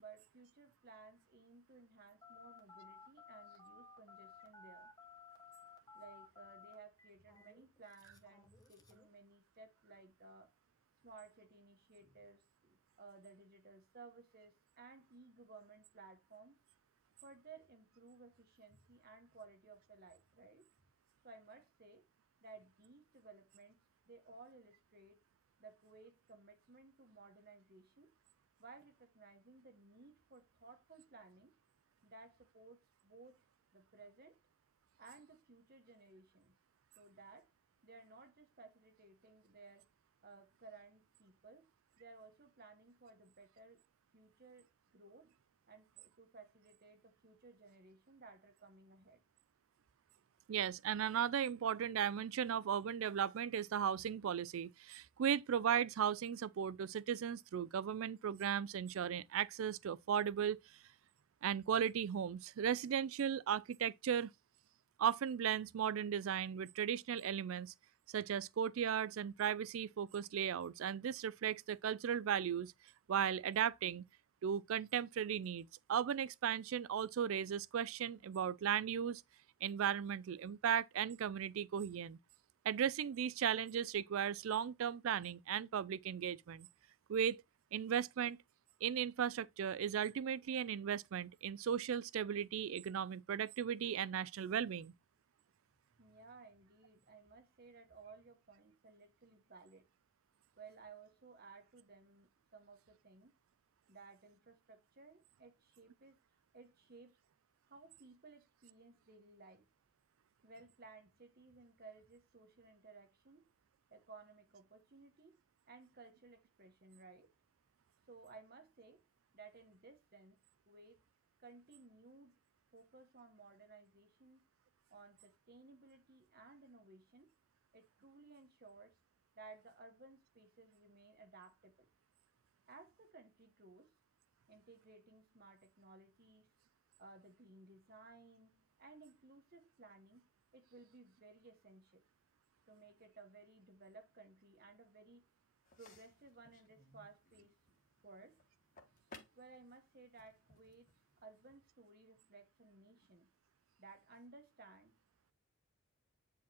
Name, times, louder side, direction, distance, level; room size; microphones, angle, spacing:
voice 1, 0.0-4.9 5.9-10.5 11.0-16.6 17.2-20.7 21.2-22.0 22.4-25.2 25.6-28.1 28.6-31.5 32.0-33.4 33.7-34.4 35.0-36.6 37.0-37.5 37.8-39.9 40.2-41.7 42.0-43.8 44.1-45.3 45.7-49.2 96.0-99.8 100.6-103.3 103.9-106.2 106.5-107.2 107.7-109.7 110.4-113.4 113.9-115.3 115.7-117.3 118.1-119.0 119.3-120.4 120.7-121.0 121.4-122.4 122.7-124.4 124.9-127.3 127.7-129.0 129.3-131.9 132.7-133.9 134.5-136.5 137.0-140.3 140.5-142.0 142.7-145.3 145.8-147.6 148.0-148.4 149.4-150.9 151.2-153.3 153.8-154.9, right 4 dB, 45° right, 1.1 m, -59 dB
Telephone, 2.2-9.1, left 5 dB, 15° left, 1.0 m, -58 dB
voice 2, 50.5-60.6 61.4-64.3 65.0-67.7 68.1-72.7 73.1-74.0 74.4-79.2 79.6-82.2 82.7-86.7 87.1-87.4 87.7-88.4 88.8-94.9, right 8 dB, 70° right, 0.4 m, -36 dB
sound 1, 145.6-151.5, left 3 dB, 40° left, 1.6 m, -63 dB
9.2 x 4.8 x 2.9 m
head